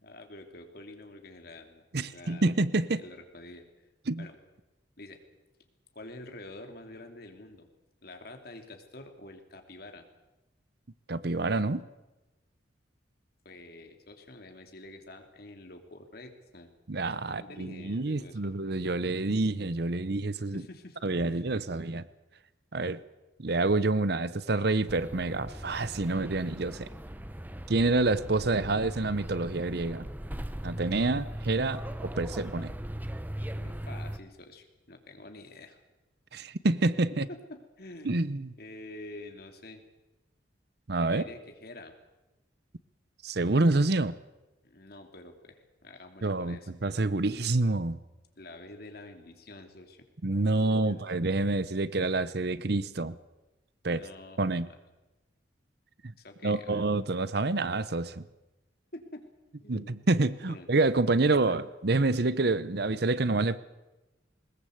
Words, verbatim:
Ah, pero quedó colino porque se la, la- se la respondí. Bueno, dice, ¿cuál es el roedor más grande del mundo? ¿La rata, el castor o el capibara? Capibara, ¿no? Pues, socio, déjeme decirle que está en lo correcto. Muy Ah, inteligente, listo. socio. Yo le dije, yo le dije eso. Sí sabía, yo ya lo sabía. A ver, le hago yo una. Esta está re hiper mega fácil, no me digan ni yo sé. ¿Quién era la esposa de Hades en la mitología griega? ¿Atenea, Hera o Perséfone? Fácil, socio. No tengo ni idea. Eh, no sé. A Yo diría ver, que era. ¿seguro, socio? No, pero pues, hagámosle con Yo, eso. está segurísimo. La vez de la bendición, socio. No, pues déjeme decirle que era la C de Cristo. No, Perséfone. ¿eso qué, hombre? No, tú no sabes nada, socio. Oiga, compañero, déjeme decirle que le, avisarle que nomás le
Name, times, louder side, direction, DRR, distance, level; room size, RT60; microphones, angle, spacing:
voice 1, 0.0-1.8 2.1-2.5 3.0-3.6 4.2-4.3 5.0-5.2 5.9-7.7 8.0-10.0 13.4-16.7 17.3-18.5 20.5-21.0 21.3-21.5 33.5-35.8 37.3-38.2 38.6-39.8 41.1-41.9 44.6-46.7 48.4-50.1 50.6-51.0 53.8-54.4 54.6-54.8 56.2-56.9 58.9-59.2 59.6-59.9 60.4-60.7 61.2-61.6, left 2 dB, 55° left, 5 dB, 2.9 m, -47 dB
voice 2, 1.9-3.0 4.1-4.3 11.1-11.9 16.9-20.6 21.0-22.1 22.7-23.0 23.4-26.9 27.7-30.1 30.6-32.7 36.3-37.3 38.0-38.5 40.9-41.2 43.2-44.2 46.2-48.0 50.2-53.2 53.8-54.0 54.4-54.7 56.4-58.2 59.7-63.6, right 2 dB, 55° right, 16 dB, 0.8 m, -27 dB
sound 1, 24.9-34.2, equal, 10° right, 0.9 m, -39 dB
20.5 x 20.5 x 8.0 m, 1.0 s
head